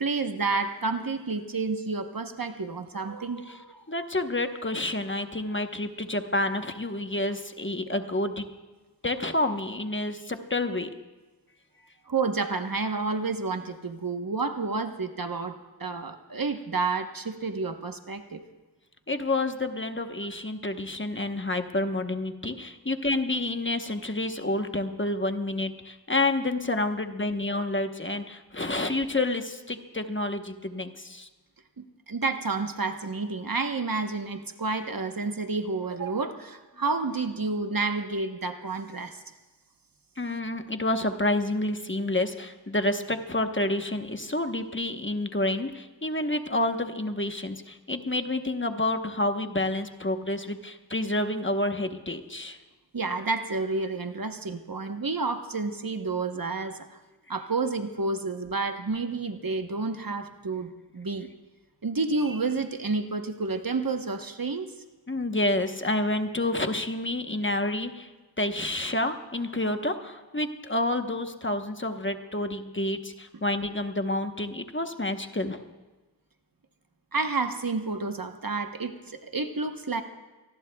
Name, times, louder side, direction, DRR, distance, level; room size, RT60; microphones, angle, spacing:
voice 1, 0.0-3.8 12.1-18.4 31.8-39.2 52.9-57.0 57.3-61.3 61.8-64.7 77.1-80.0, right 3 dB, 55° right, 6 dB, 1.1 m, -30 dB
voice 2, 3.9-8.5 9.0-10.9 19.1-31.3 40.2-52.6 65.1-68.1 68.4-75.6, left 2 dB, 30° left, 6 dB, 1.0 m, -29 dB
26.0 x 19.5 x 2.3 m, 1.2 s
wide cardioid pair, 50°, 40 cm